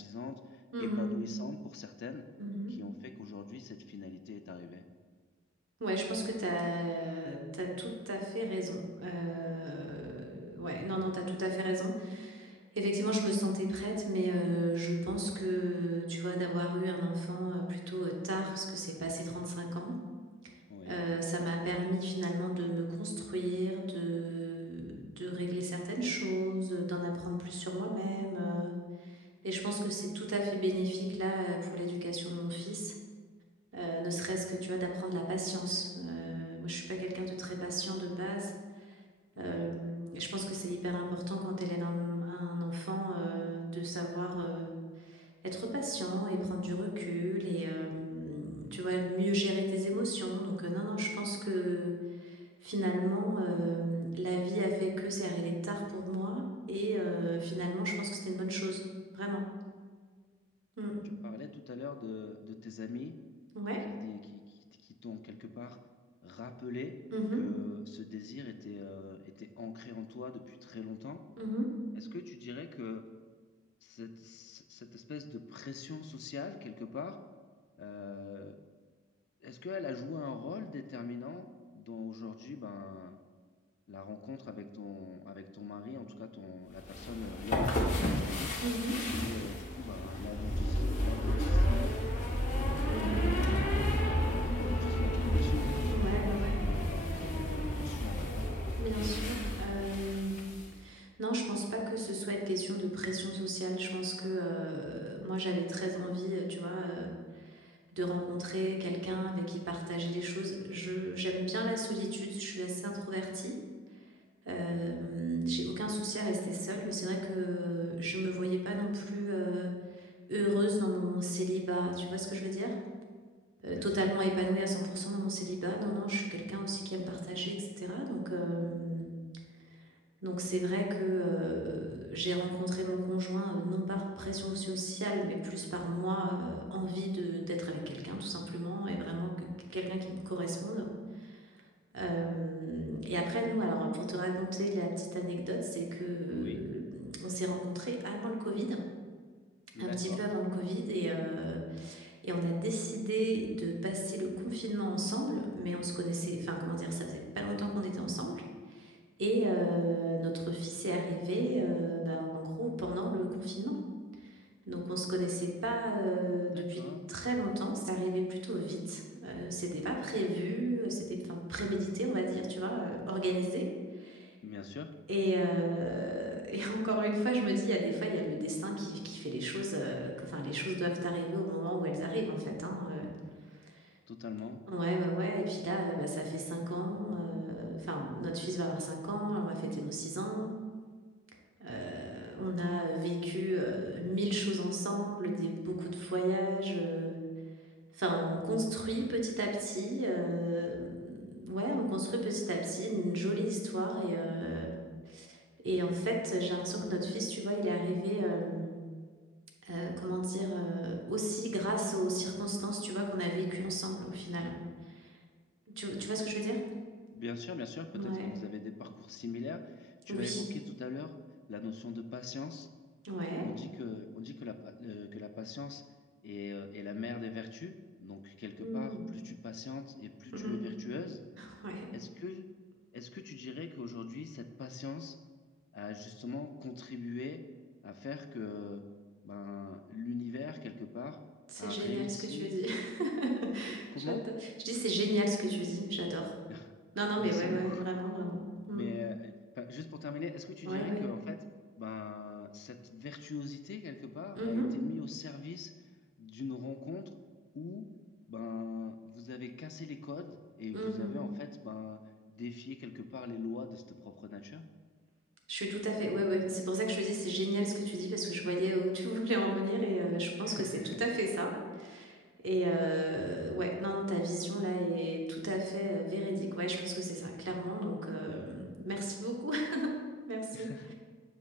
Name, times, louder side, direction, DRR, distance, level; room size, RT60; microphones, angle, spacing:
voice 1, 0.0-2.2 2.7-4.8 20.7-21.0 39.4-39.7 61.2-63.1 63.8-65.8 66.2-67.0 67.4-71.2 72.0-73.0 73.8-77.2 77.8-78.6 79.4-83.2 83.9-88.5 89.2-92.0 93.2-95.7 96.0-96.1 96.6-98.5 123.7-124.1 146.3-146.6 149.7-150.2 156.2-156.3 166.4-167.0 174.4-174.9 184.1-184.6 217.1-221.1 221.5-222.7 223.4-225.8 226.2-231.2 231.9-232.5 232.9-235.2 235.7-237.4 237.8-238.8 239.2-241.2 241.6-242.5 243.9-244.2 246.5-246.7 247.2-247.9 248.7-251.4 251.8-255.7 256.2-257.1 257.5-257.9 258.3-262.0 262.3-264.7 270.4-271.0 280.5-280.9, left 5 dB, 60° left, 9 dB, 0.4 m, -42 dB
voice 2, 0.7-1.1 2.4-2.8 5.8-20.0 20.8-29.1 29.4-33.0 33.7-38.5 39.4-44.7 45.0-58.8 59.1-59.5 60.8-61.0 63.5-63.8 67.1-67.4 71.4-71.7 88.6-89.0 92.9-93.4 95.9-96.6 98.8-100.4 100.8-107.1 107.4-113.6 114.4-122.8 123.6-129.1 130.2-140.9 141.2-141.4 141.9-148.8 149.8-158.4 158.8-158.9 159.2-163.8 164.7-166.8 167.1-173.7 174.0-174.3 175.1-183.1 184.7-190.6 191.6-197.2 197.9-204.7 205.1-205.4 205.6-208.7 209.6-214.6 215.0-215.1 215.7-216.6 217.9-218.3 220.1-220.4 223.0-223.5 228.6-229.0 230.3-230.6 231.4-231.9 241.5-244.2 244.6-246.3 246.9-248.9 250.7-251.0 254.3-254.7 260.7-261.1 265.5-272.2 272.4-279.9 280.3-280.7, right 1 dB, 80° right, 1 dB, 1.0 m, -34 dB
sound 1, 86.8-100.7, equal, 40° left, 0.8 m, -32 dB
7.3 x 5.8 x 2.3 m, 1.5 s
head